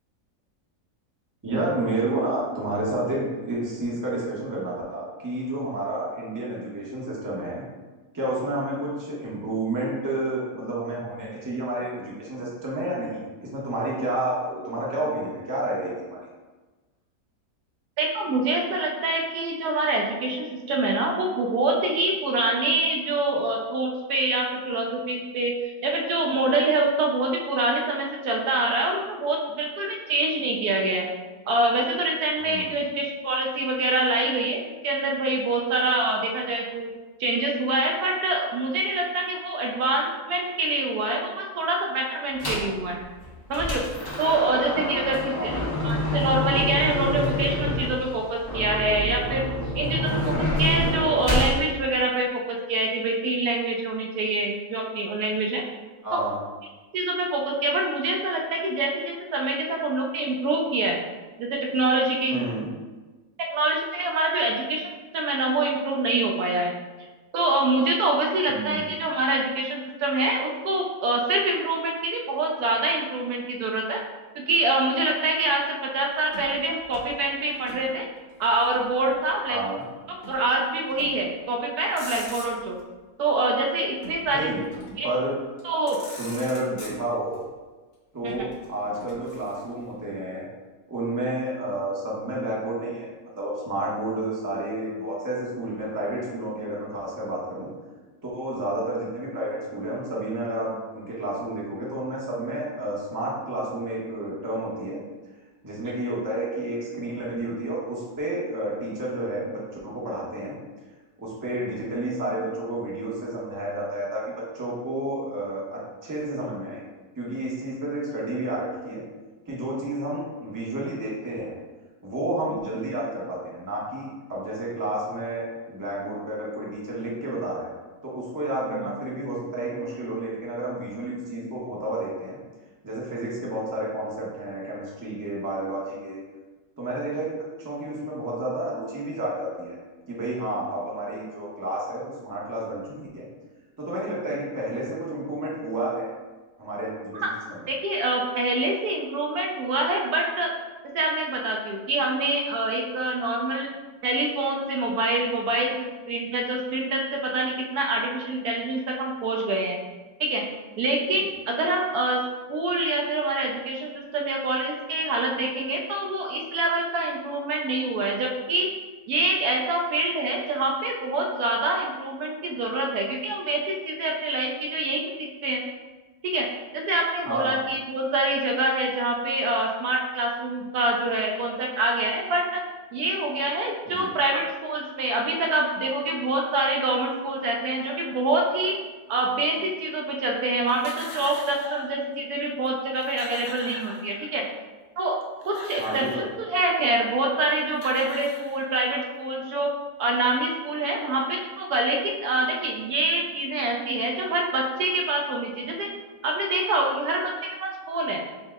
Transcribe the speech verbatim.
यार मेरे को ना तुम्हारे साथ एक इस चीज का डिस्कशन करना था कि जो हमारा इंडियन एजुकेशन सिस्टम है, क्या उसमें हमें कुछ इम्प्रूवमेंट मतलब हमें होने चाहिए हमारे एजुकेशन सिस्टम में या नहीं। इसमें तुम्हारी क्या तुम्हारा क्या ओपिनियन है, क्या राय रहेगी तुम्हारी। देखो, मुझे ऐसा लगता है कि जो हमारा एजुकेशन सिस्टम है ना, वो बहुत ही पुराने जो थॉट्स पे या फिर फिलोसफीज पे या फिर जो मॉडल है उसका बहुत ही पुराने समय से चलता आ रहा है और उसमें बहुत बिल्कुल भी चेंज नहीं किया गया है। अ, वैसे तो रिसेंट में न्यू हम्म। एजुकेशन पॉलिसी वगैरह लाई गई है जिसके अंदर भाई बहुत सारा अ, देखा जाए तो चेंजेस हुआ है, बट मुझे नहीं लगता कि वो एडवांसमेंट के लिए हुआ है, वो बस थोड़ा सा बेटरमेंट के लिए हुआ है। समझ रहे हो? तो अ, जैसे कि अगर किसी अ, जैसे नॉर्मली क्या है, उन्होंने वोकेशनल चीजों पे फोकस किया है या फिर इन चीजों पे फोकस किया है, जो लैंग्वेज वगैरह पे फोकस किया है कि भाई तीन लैंग्वेज होनी चाहिए जो अपनी लैंग्वेज है। तो हाँ। इन चीजों पे फोकस किया, बट मुझे ऐसा लगता है कि जैसे जैसे समय के साथ उन लोग ने इम्प्रूव किया है, जैसे टेक्नोलॉजी के हम्म। टेक्नोलॉजिकली हमारा जो एजुकेशन सिस्टम है ना, वो इम्प्रूव नहीं हो पाया है। तो अ, मुझे तो ऑब्वियसली लगता है हम्म। कि जो हमारा एजुकेशन सिस्टम है उसको अ, सिर्फ इम्प्रूवमेंट की नहीं, बहुत ज्यादा इम्प्रूवमेंट की जरूरत है, क्योंकि अ, मुझे लगता है कि आज से पचास साल पहले भी हम कॉपी पेन पे ही पढ़ रहे थे। अ, और बोर्ड था ब्लैक हाँ। बोर्ड, और आज भी वही है, कॉपी पेन और ब्लैक बोर्ड और चौक। तो अ, जैसे इतनी सारी नहीं, पर तो तुमने अगर देखा हो तो हम्म, आजकल जो क्लासरूम होते हैं उनमें अ, सब में ब्लैक बोर्ड नहीं है। मतलब अब स्मार्ट बोर्ड सारे बहुत से ऐसे स्कूल में, प्राइवेट स्कूलों की अगर मैं खासकर बात करूं तो ज्यादातर जितने भी प्राइवेट स्कूल हैं उन सभी में अगर आप उनके क्लासरूम देखोगे तो उनमें सब में स्मार्ट क्लासरूम एक टर्म होती है, जिसमें कि ये होता है कि एक स्क्रीन लगी होती है और उस पे टीचर जो है बच्चों को पढ़ाते हैं। उस पे डिजिटली सारे बच्चों को वीडियो से समझाया जाता है ताकि बच्चों को अ, अच्छे से समझ में आए। क्योंकि इस चीज पे तो एक स्टडी भी आ रखी है कि जो चीज हम विजुअली देखते हैं वो हम जल्दी याद कर पाते हैं, ना कि अब जैसे क्लास में ब्लैक बोर्ड पे अगर कोई टीचर लिख के बता रहा है तो उसको याद करना फिर भी हो सकता है कि मुश्किल हो, लेकिन अगर हम विजुअली उस चीज को होता हुआ देखते हैं, जैसे फिजिक्स के बहुत सारे कॉन्सेप्ट हैं, केमिस्ट्री के, बायोलॉजी के, तो मैंने देखा है कि बच्चों की उसमें बहुत ज्यादा रुचि भी जाग जाती है कि भाई हाँ अब हमारी जो क्लास है वो स्मार्ट क्लास बन चुकी है। तो तुम्हें नहीं लगता है कि पहले से कुछ इम्प्रूवमेंट हुआ है हमारे एजुकेशन सिस्टम में। देखिए, अ, पहले से इम्प्रूवमेंट हुआ है, बट जैसे अब मैं बताती हूँ कि हमने अ, एक नॉर्मल टेलीफोन से मोबाइल, मोबाइल से स्क्रीन टच, और स्क्रीन टच से पता नहीं कितना आर्टिफिशियल इंटेलिजेंस तक हम पहुंच गए हैं। ठीक है। लेकिन अगर आप स्कूल या फिर हमारे एजुकेशन सिस्टम या कॉलेज के हालत देखेंगे तो वो इस लेवल का इम्प्रूवमेंट नहीं हुआ है, जबकि ये एक ऐसा फील्ड है जहाँ पे बहुत ज्यादा इम्प्रूवमेंट की जरूरत है, क्योंकि हम बेसिक चीजें अपनी लाइफ की जो यहीं से सीखते हैं। ठीक है। जैसे आपने बोला हाँ। कि बहुत सारी जगह है जहाँ पे स्मार्ट क्लासरूम का जो है कॉन्सेप्ट आ गया है, बट ये हो गया है जो जी। प्राइवेट स्कूल्स में। अभी तक आप देखोगे बहुत सारे गवर्नमेंट स्कूल्स ऐसे हैं जो कि बहुत ही बेसिक चीजों पे चलते हैं, वहां पे तो चौक दफ्तर जैसी चीजें भी बहुत जगह पे अवेलेबल नहीं होती है। ठीक है। तो कुछ हाँ ये तो एक्सेप्शन है। तो है, खैर बहुत सारे जो बड़े बड़े स्कूल, प्राइवेट स्कूल जो अ, नामी स्कूल है वहां पे तो होगा, लेकिन अ, देखिए ये चीजें ऐसी हैं जो हर बच्चे के पास होनी चाहिए। जैसे आपने देखा होगा कि हर बच्चे के पास फोन है।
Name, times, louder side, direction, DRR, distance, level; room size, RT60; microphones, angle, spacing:
voice 1, 1.4-7.6 8.1-16.2 32.4-32.7 44.7-44.9 45.3-45.9 56.0-56.4 62.3-62.7 68.5-68.9 79.5-79.8 84.3-85.4 86.2-87.4 88.1-90.5 90.9-97.7 98.2-105.0 105.6-110.6 111.2-116.8 117.1-119.0 119.5-121.6 122.0-127.7 128.0-132.4 132.8-136.2 136.8-139.8 140.1-143.3 143.8-146.1 146.6-147.7 161.2-161.3 177.3-177.6 183.9-184.1 195.8-196.3, right 1 dB, 20° right, -5 dB, 0.6 m, -30 dB
voice 2, 18.0-31.1 31.5-34.6 34.8-36.9 37.2-43.0 43.5-43.8 44.2-49.5 49.7-55.6 56.1-56.2 56.9-61.0 61.4-62.4 63.4-66.7 67.3-74.0 74.3-78.1 78.4-79.6 80.3-82.8 83.2-84.5 85.0-85.1 85.6-86.0 88.2-88.4 122.5-122.6 128.7-128.9 141.1-141.2 147.2-147.3 147.7-150.5 150.8-153.7 154.0-159.8 160.2-160.4 160.8-162.2 162.5-168.7 169.1-175.6 176.2-182.6 182.9-188.8 189.1-194.4 195.0-195.2 195.4-199.7 200.0-205.9 206.2-208.2, right 2 dB, 80° right, 1 dB, 1.1 m, -25 dB
sound 1, 42.4-42.7 43.2-51.6, left 1 dB, 25° left, 0.5 m, -27 dB
Motor vehicle (road), 76.3-77.9 78.2-79.2 80.2-80.5 80.9-81.3 81.8-82.8 84.0-85.1 85.6-85.7 85.9-87.4 88.3-89.9, left 1 dB, 50° left, 1.1 m, -43 dB
sound 2, 190.7-192.0 192.7-192.8 193.0-194.5 195.2-196.3 197.4-197.5 197.7-199.0, left 3 dB, 75° left, 0.6 m, -41 dB
5.3 x 2.0 x 3.5 m, 1.2 s
omnidirectional pair, 1.7 m